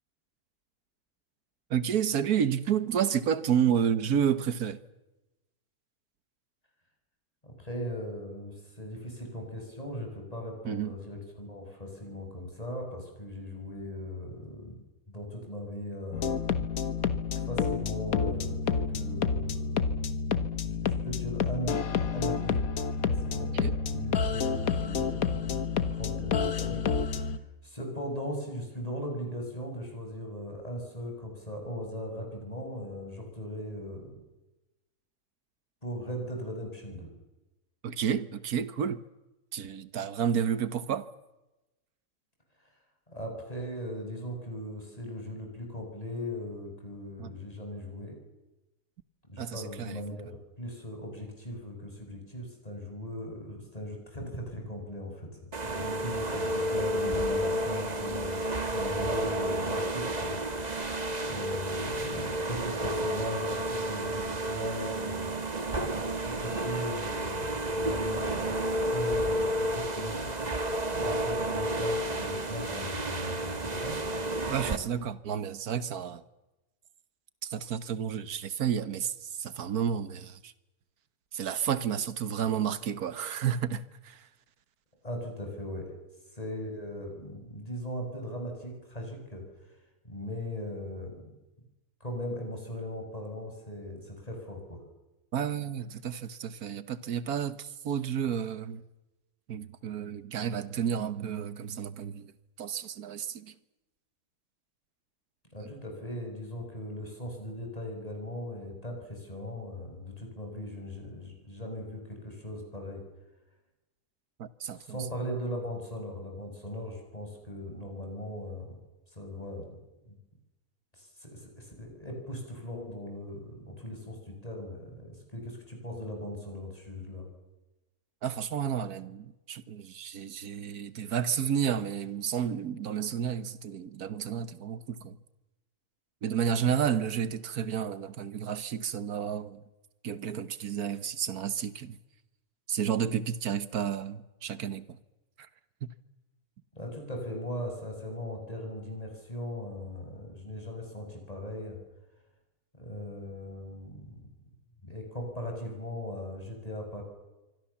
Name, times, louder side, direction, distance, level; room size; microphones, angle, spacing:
voice 1, 1.7-4.8 10.6-10.9 23.5-23.8 37.8-39.0 39.5-41.1 47.2-47.3 49.4-50.0 74.5-76.2 77.4-80.5 81.3-84.3 95.3-98.8 99.5-102.3 102.6-103.5 114.4-115.0 128.2-135.2 136.2-139.6 140.0-142.0 142.7-145.0 145.4-145.5, right 8 dB, 90° right, 1.6 m, -31 dB
voice 2, 7.4-14.8 15.1-16.3 16.6-16.7 17.3-19.7 20.6-22.6 23.1-25.6 25.9-34.3 35.8-37.1 43.1-48.2 49.3-50.3 50.6-55.3 55.6-65.3 65.8-68.6 68.8-69.5 69.7-74.0 85.0-85.9 86.3-89.4 90.0-91.2 92.0-94.8 105.5-113.0 114.8-118.8 119.1-119.8 120.1-120.2 120.9-127.3 146.7-151.8 152.7-154.2 154.8-157.0, left 1 dB, 25° left, 7.3 m, -39 dB
Nebula - Techno house loop., 16.1-27.4, left 6 dB, 75° left, 1.7 m, -29 dB
sound 1, 55.5-74.8, right 1 dB, 30° right, 1.6 m, -31 dB
27.5 x 24.5 x 7.2 m
omnidirectional pair, 1.5 m